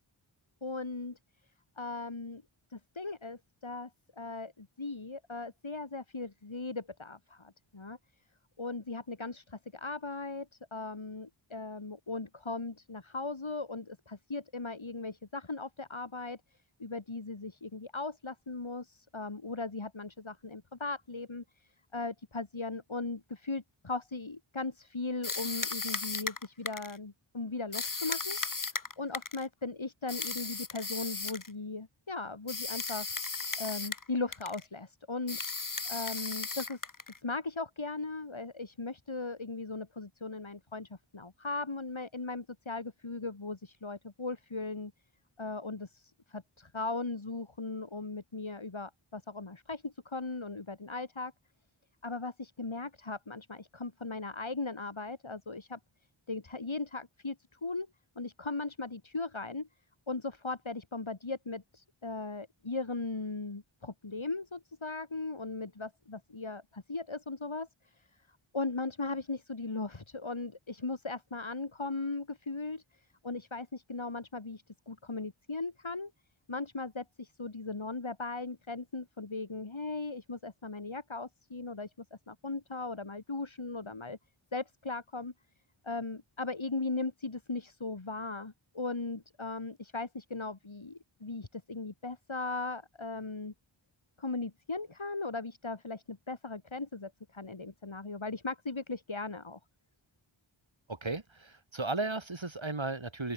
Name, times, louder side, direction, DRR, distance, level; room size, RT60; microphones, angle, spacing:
voice 1, 0.6-1.2 1.8-2.4 2.7-3.9 4.2-8.0 8.6-16.4 16.8-18.9 19.1-21.4 21.9-28.4 29.0-33.1 33.6-35.4 35.8-36.8 37.2-44.9 45.4-45.9 46.3-51.3 52.0-55.8 56.3-57.9 58.2-59.7 60.1-61.6 62.0-67.7 68.5-72.8 73.2-76.1 76.5-81.9 82.3-84.2 84.5-85.3 85.8-93.5 94.2-99.6, left 3 dB, 70° left, 4.4 m, -38 dB
sound 1, 25.2-27.0 27.7-29.5 30.1-31.5 32.5-34.1 34.3-34.7 35.3-37.2, left 4 dB, 40° left, 1.4 m, -36 dB
voice 2, 100.9-103.3, right 3 dB, 65° right, 6.0 m, -35 dB
open air
wide cardioid pair, 40°, 49 cm